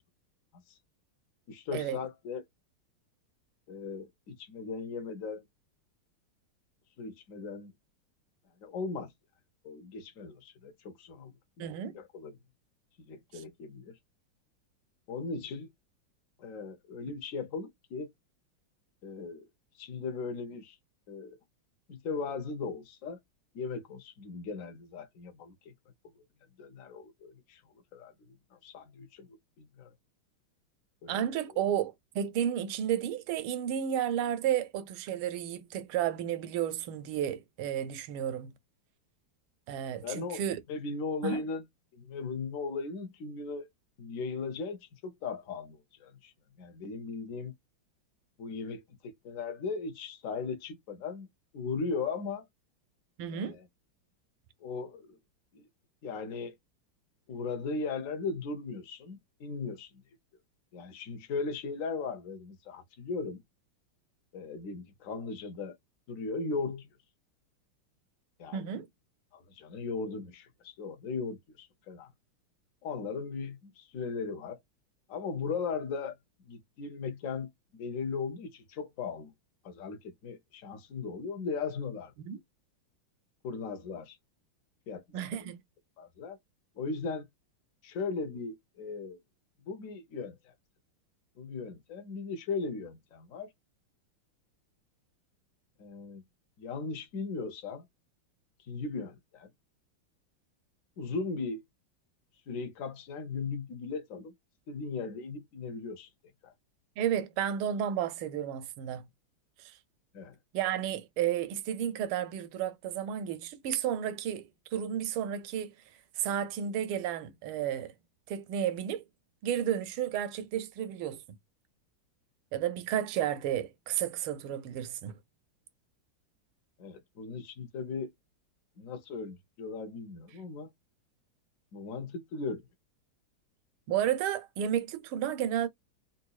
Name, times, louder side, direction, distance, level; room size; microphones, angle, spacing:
voice 1, 1.5-2.4 3.7-5.4 7.0-7.7 8.6-9.1 9.6-11.3 11.6-12.3 13.0-14.0 15.1-15.7 16.4-18.1 19.0-19.5 19.8-20.8 21.1-21.4 21.9-23.2 23.5-25.7 26.6-27.6 27.9-29.9 31.0-31.2 31.5-31.7 40.0-40.4 40.7-41.6 41.9-43.7 44.0-46.3 46.6-47.5 48.4-51.3 51.5-52.5 53.3-53.6 54.6-55.2 55.5-55.6 56.0-56.5 57.3-59.9 60.7-63.4 64.3-65.8 66.1-66.9 68.4-68.7 69.3-72.1 72.8-74.6 75.1-76.2 76.4-79.3 79.6-82.1 83.4-84.2 84.9-85.0 85.3-85.4 86.0-86.4 86.8-87.3 87.8-89.2 89.7-90.5 91.4-93.5 95.8-96.2 96.6-97.8 98.6-99.5 101.0-101.6 102.5-104.3 104.7-106.1 106.4-106.5 110.1-110.4 126.8-128.1 128.8-130.7 131.7-132.7, left 4 dB, 55° left, 0.9 m, -38 dB
voice 2, 11.6-12.0 13.3-13.4 31.1-38.5 39.7-40.6 41.2-41.4 53.2-53.6 68.5-68.9 82.2-82.4 85.1-85.6 107.0-109.1 109.6-109.8 110.5-115.7 116.2-117.9 118.3-119.0 119.4-121.4 122.5-125.2 133.9-135.7, right 10 dB, 85° right, 1.4 m, -32 dB
4.0 x 2.6 x 2.3 m
omnidirectional pair, 2.3 m